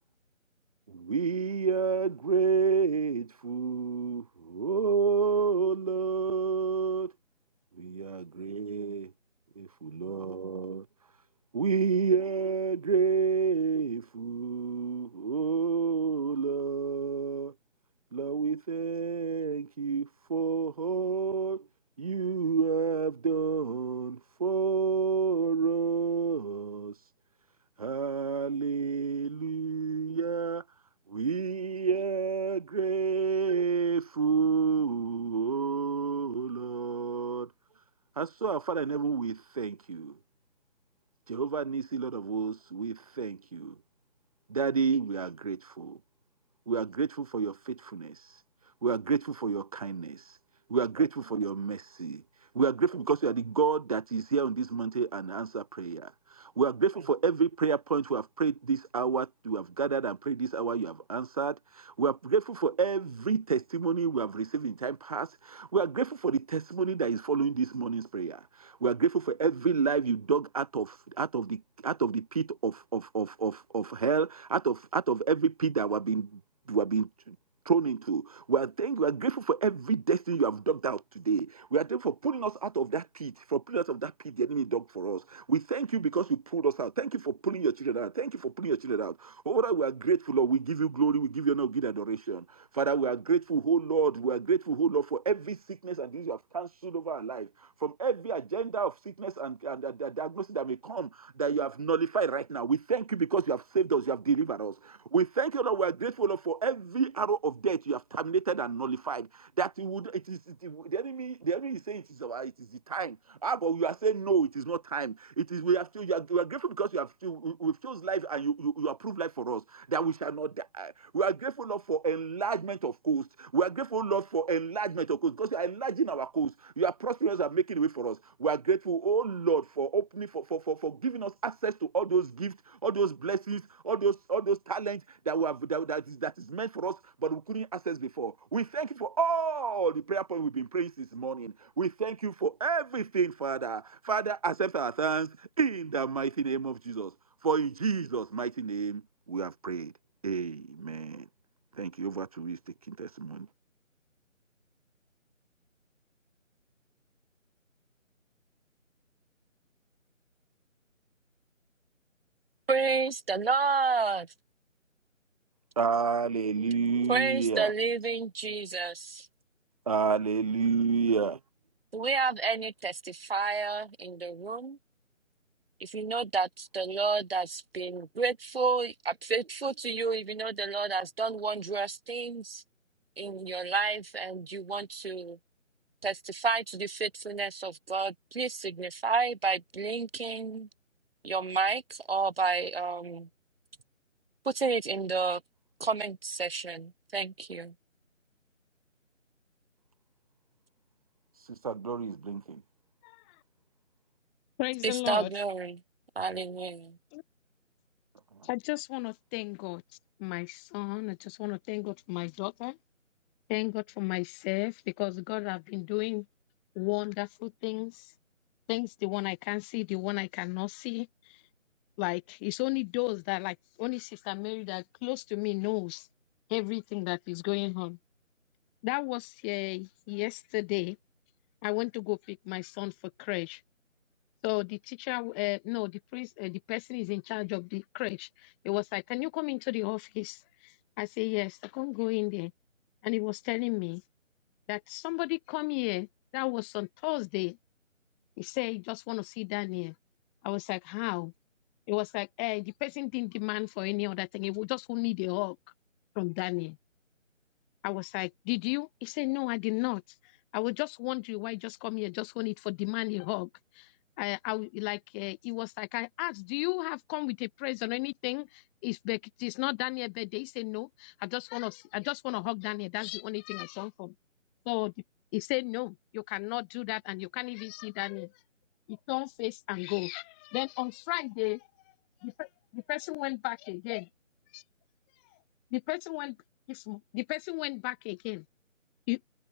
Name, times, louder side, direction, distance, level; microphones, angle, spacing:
voice 1, 0.9-7.1 7.8-9.1 9.6-10.9 11.5-17.5 18.1-21.7 22.0-27.1 27.8-30.6 31.1-37.5 38.2-40.2 41.3-43.8 44.5-46.0 46.7-48.4 48.8-50.4 50.7-52.2 52.6-76.4 76.7-77.4 77.7-147.1 147.4-149.0 149.3-149.9 150.2-151.3 151.8-153.5 165.8-167.7 169.9-171.4 201.3-202.6, right 5 dB, 25° right, 1.8 m, -29 dB
voice 2, 162.7-164.3 167.1-169.2 171.9-174.8 175.8-182.6 183.2-185.4 186.0-190.7 191.2-193.3 194.5-195.4 195.8-197.7 204.8-205.8 206.2-207.0, right 4 dB, 45° right, 7.3 m, -31 dB
voice 3, 203.0-203.4 204.6-205.3 207.1-207.2 208.4-209.8 210.2-212.8 213.5-216.3 216.8-218.1 218.7-221.4 222.0-226.1 226.5-228.0 228.8-231.0 231.6-233.6 234.4-242.5 243.0-244.0 244.7-246.1 246.3-247.6 248.4-249.9 250.4-251.3 251.9-255.6 256.2-256.8 257.8-260.0 260.5-263.5 263.7-263.9 264.2-274.1 274.7-274.9 275.3-278.3 278.9-281.7 282.2-282.5 282.7-284.1 284.5-284.6 285.7-286.4 286.7-288.4 289.1-289.2, left 31 dB, 10° left, 2.2 m, -33 dB
figure-of-eight pair, 165°, 40 cm